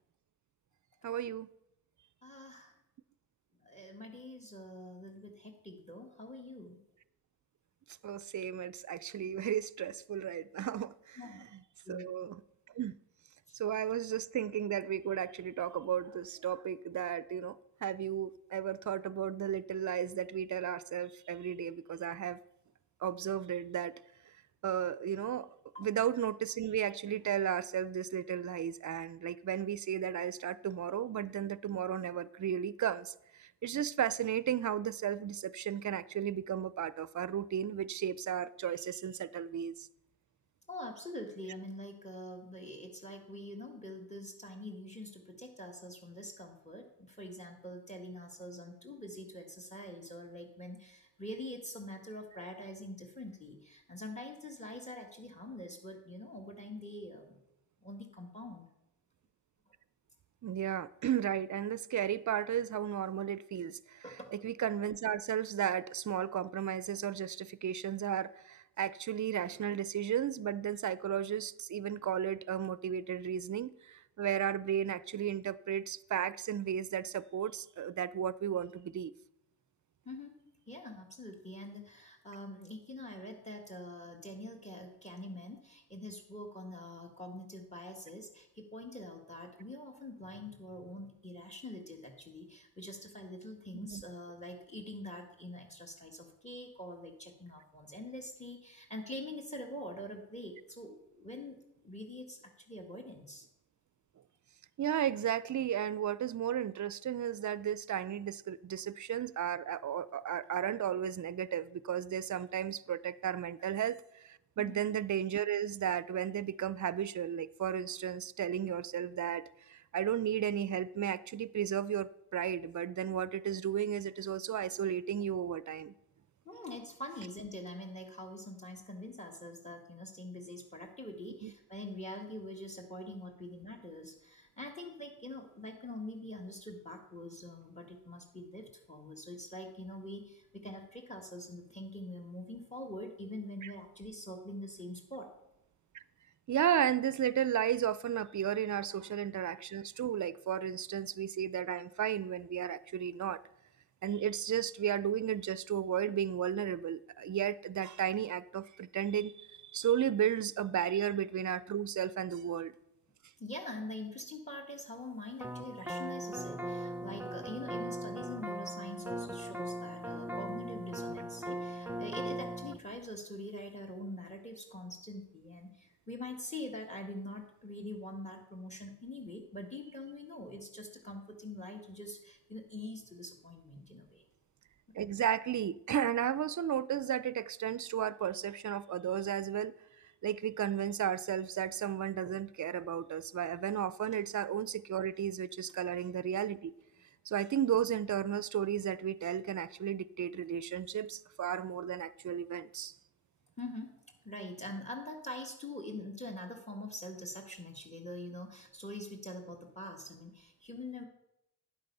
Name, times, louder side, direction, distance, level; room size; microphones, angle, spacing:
voice 1, 1.0-1.5 8.0-11.2 11.9-12.4 12.8-12.9 13.6-17.5 17.8-22.4 23.0-24.0 24.6-25.5 25.8-33.1 33.4-39.7 60.4-64.0 64.3-79.1 93.9-94.0 104.8-125.9 131.4-131.5 145.9-146.0 146.5-153.4 154.0-162.7 184.9-189.7 190.2-196.7 197.3-202.9, right 10 dB, 50° right, 0.5 m, -34 dB
voice 2, 2.2-2.8 3.6-6.8 11.2-11.4 11.9-12.0 13.5-13.6 25.7-25.9 40.7-57.4 57.8-58.7 64.0-64.3 80.1-80.4 80.7-101.6 101.8-102.4 102.7-103.5 114.6-114.8 126.5-145.3 163.4-184.2 203.6-203.9 204.2-211.0, left 1 dB, 15° left, 1.7 m, -45 dB
sound 1, 165.4-172.8, right 1 dB, 5° right, 0.6 m, -39 dB
9.8 x 7.7 x 5.5 m
cardioid pair, 50°, 40 cm